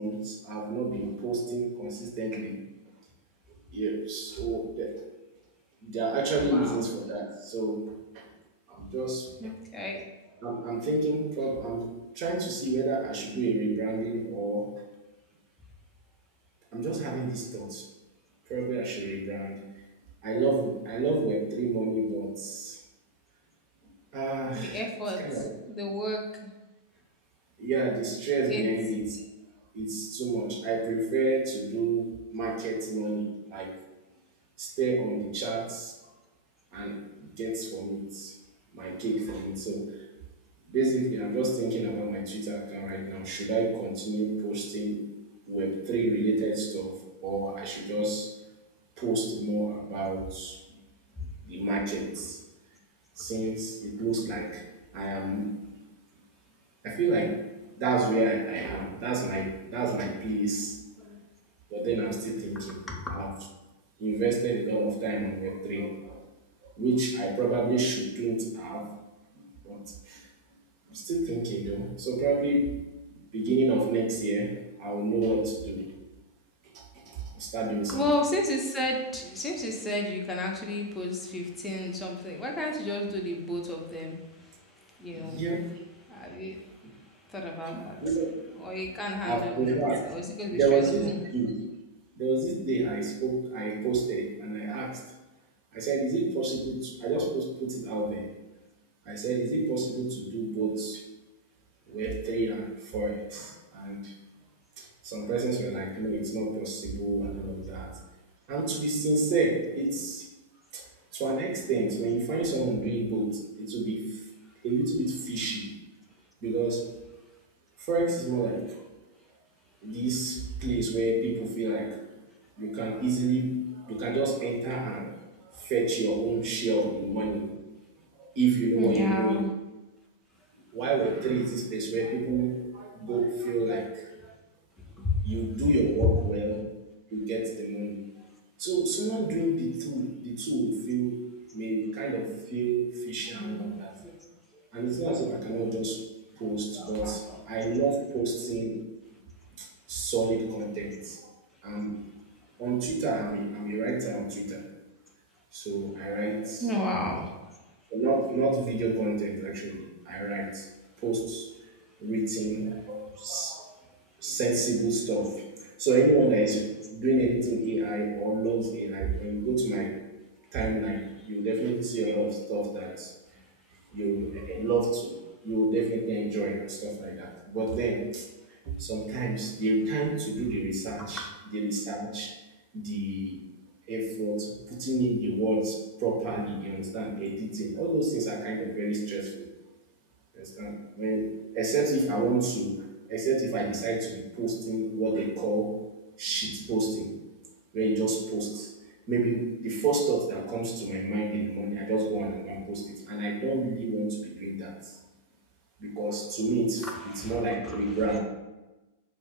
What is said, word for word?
I've not been posting consistently. Yeah, so that there are actually reasons for that. So I'm just I'm, I'm thinking prob- I'm trying to see whether I should do a rebranding or I'm just having these thoughts. Probably I should rebrand. I love I love Web three money, but uh, The it's effort, kind of the work, yeah, the stress behind it's it. It's too much. I prefer to do market money, like stay on the charts and get from it my cake from it. So basically, I'm just thinking about my Twitter account right now. Should I continue posting Web three related stuff or I should just post more about the markets since it looks like I am I feel like that's where I, I am. That's my that's my place. But then I'm still thinking I've invested a lot of time on Web three, which I probably shouldn't have. But I'm still thinking though. So probably beginning of next year, I will know what to do. Start doing well. something. Since you said, since you said you can actually post fifteen something, why can't you just do the both of them? You know, Yeah. have you thought about that? You know, Or you can't I've, handle in both, or is it going to be there was this stressful? day, there was this day I spoke, I posted, and I asked, I said, is it possible to, I just put, put it out there. I said, is it possible to do both Web three and Forex? And some persons were like, no, it's not possible, and all of that. And to be sincere, it's to an extent, when you find someone doing both, it will be f- a little bit fishy because Forex is more like this place where people feel like you can easily you can just enter and fetch your own share of the money if you know what you're Yeah. doing. While Web three is this place where people go feel like you do your work well, you get the money. So someone doing the two the two will feel may kind of feel fishy and all of that. And it's not as if I cannot just post, but I love posting solid content. Um, on Twitter, I'm a, I'm a writer on Twitter. So I write, Wow. not, not video content actually. I write posts, written, s- sensible stuff. So anyone that is doing anything A I or loves A I, when you go to my timeline, you definitely see a lot of stuff that you eh, love to, you will definitely enjoy and stuff like that. But then sometimes the time to do the research, the research, the effort, putting in the words properly, you understand, editing, all those things are kind of very stressful. You understand? When except if I want to, except if I decide to be posting what they call shit posting, where you just post. Maybe the first thought that comes to my mind in the morning, I just go on and go and post it. And I don't really want to be doing that because to me it's, it's more like rebrand.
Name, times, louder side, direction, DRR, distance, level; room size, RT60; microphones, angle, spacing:
voice 1, 0.0-2.6 3.7-5.0 5.8-7.8 8.1-8.2 8.7-9.5 10.4-11.9 12.2-14.7 16.7-17.9 18.5-19.6 20.2-22.8 24.1-24.8 25.2-25.5 27.6-29.2 29.7-33.7 34.6-35.9 36.7-38.4 38.7-39.9 40.7-45.0 45.5-48.3 49.0-50.8 51.4-52.4 53.2-54.6 54.9-55.5 56.8-57.4 57.8-60.8 61.7-62.8 63.1-63.3 64.0-66.3 66.8-68.9 69.3-70.3 70.9-72.7 73.3-75.9 76.7-78.0 85.1-85.7 87.7-88.3 89.2-90.0 90.5-91.6 92.2-95.0 95.7-98.3 99.1-101.0 101.9-104.1 104.8-107.9 108.5-110.3 110.7-110.9 111.1-114.2 114.6-115.7 116.4-116.9 117.8-118.8 119.8-122.0 122.6-125.2 125.5-127.5 128.2-129.4 130.7-134.3 135.2-136.6 137.1-138.0 138.6-141.2 141.5-143.9 144.7-146.0 146.3-148.8 149.6-151.3 151.6-152.0 152.6-154.6 155.5-156.6 157.9-160.7 161.0-161.5 162.0-163.6 164.2-169.9 170.5-173.1 173.9-175.1 175.4-178.2 178.6-181.3 181.5-182.3 182.7-183.4 183.9-189.5 190.3-195.7 196.2-197.1 197.7-198.7 199.1-205.0 205.8-208.2, right 3 dB, 50° right, -1 dB, 0.7 m, -29 dB
voice 2, 6.3-6.8 9.4-10.0 24.5-26.5 28.5-28.7 51.2-51.3 61.0-61.2 62.9-63.2 77.9-85.4 86.0-88.0 88.3-89.8 90.0-91.2 107.3-107.6 111.7-112.1 128.7-129.5 134.8-135.3 136.0-136.1 143.4-144.6 144.9-145.1 146.7-147.4 156.6-157.3 173.3-173.4 181.0-181.2 206.8-208.0, left 1 dB, 15° left, 0 dB, 0.6 m, -33 dB
2.4 x 2.1 x 3.6 m, 1.1 s
hypercardioid pair, 105°, 0 cm